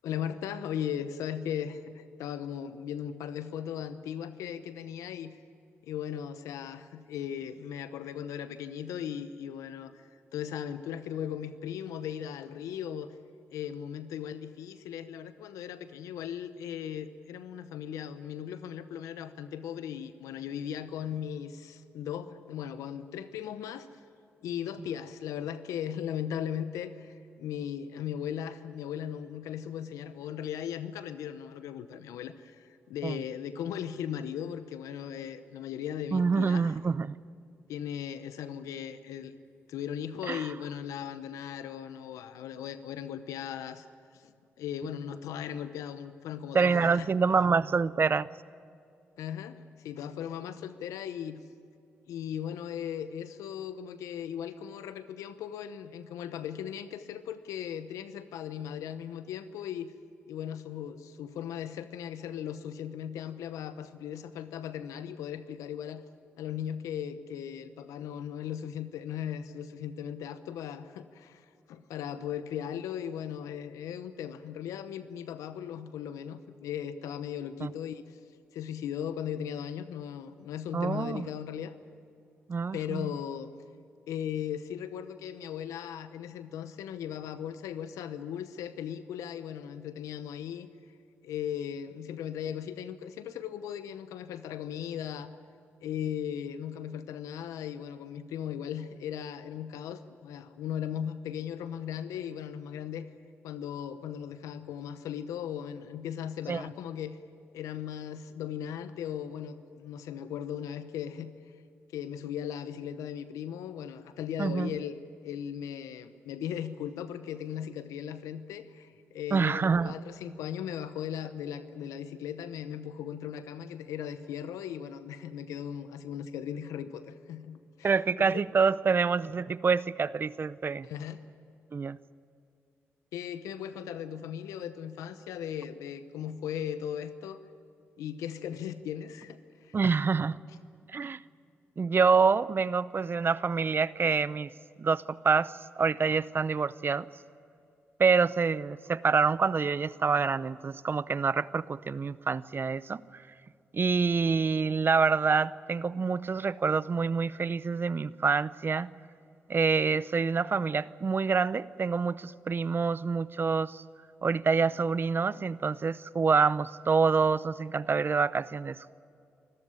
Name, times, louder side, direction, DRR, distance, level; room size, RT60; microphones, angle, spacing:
voice 1, 0.0-5.4 5.8-13.1 13.5-23.9 24.4-36.8 37.7-39.3 39.7-43.9 44.1-44.3 44.6-47.1 49.2-51.4 52.1-59.9 60.3-66.0 66.4-78.2 78.5-81.7 82.7-83.5 84.1-90.7 91.2-95.3 95.8-103.1 103.4-107.2 107.5-111.3 111.9-128.0 128.3-128.4 130.8-131.2 133.1-137.4 138.0-139.8, left 9 dB, 85° left, 12 dB, 0.8 m, -37 dB
voice 2, 36.1-37.2 40.3-40.5 46.5-48.3 77.6-77.7 80.7-81.3 82.5-83.1 106.5-106.6 114.4-114.7 119.3-119.9 127.8-130.9 131.7-132.0 139.7-140.4 140.9-141.2 141.8-144.5 144.8-147.1 148.0-153.2 153.7-158.9 159.5-163.8 164.2-168.9, right 5 dB, 45° right, 19 dB, 0.6 m, -27 dB
28.0 x 13.5 x 9.8 m, 2.6 s
supercardioid pair, 50°, 5 cm